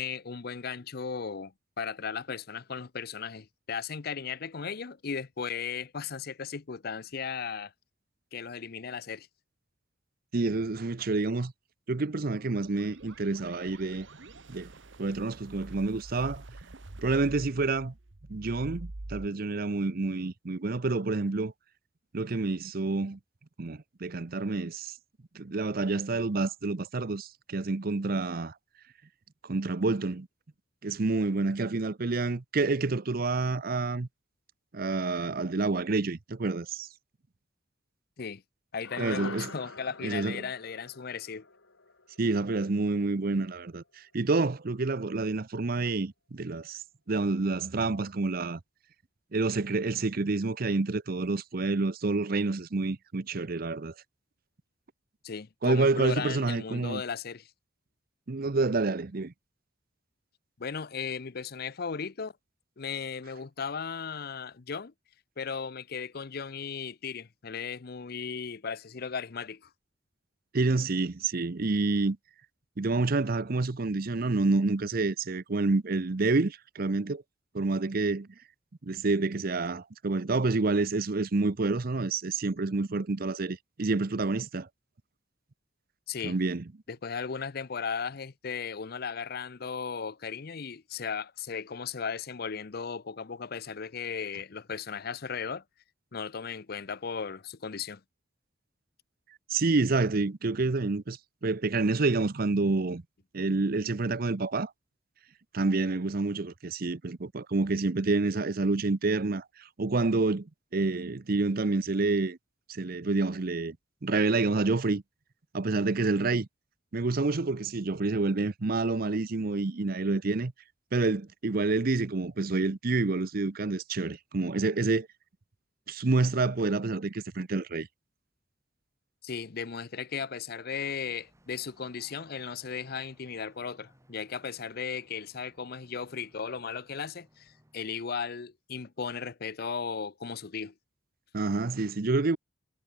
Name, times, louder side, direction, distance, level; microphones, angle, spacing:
voice 1, 0.0-7.7 8.3-9.3 38.2-38.4 38.7-41.4 55.2-57.5 60.6-62.3 62.8-64.9 65.4-69.7 86.1-86.4 86.9-95.6 96.1-98.0 129.2-140.7, left 6 dB, 55° left, 0.7 m, -36 dB
voice 2, 10.3-11.5 11.9-14.1 14.5-14.7 15.0-16.4 17.0-17.9 18.3-21.5 22.1-23.2 23.6-24.9 25.3-28.5 29.4-30.3 30.8-34.1 34.7-36.9 39.0-39.5 40.0-40.5 42.2-48.6 49.3-53.9 55.6-57.0 58.3-59.3 70.5-72.2 72.8-77.2 77.5-78.3 78.8-84.7 86.2-86.6 99.5-103.0 103.3-104.7 105.5-112.4 112.7-113.8 114.0-115.0 115.5-116.5 116.9-120.5 120.9-125.1 125.9-127.9 141.3-142.4, right 3 dB, 50° right, 0.7 m, -28 dB
sound 1, 12.5-19.3, right 2 dB, 75° right, 1.2 m, -46 dB
sound 2, 38.8-43.3, left 4 dB, 85° left, 3.9 m, -46 dB
sound 3, 130.7-137.8, right 1 dB, 15° right, 6.3 m, -64 dB
head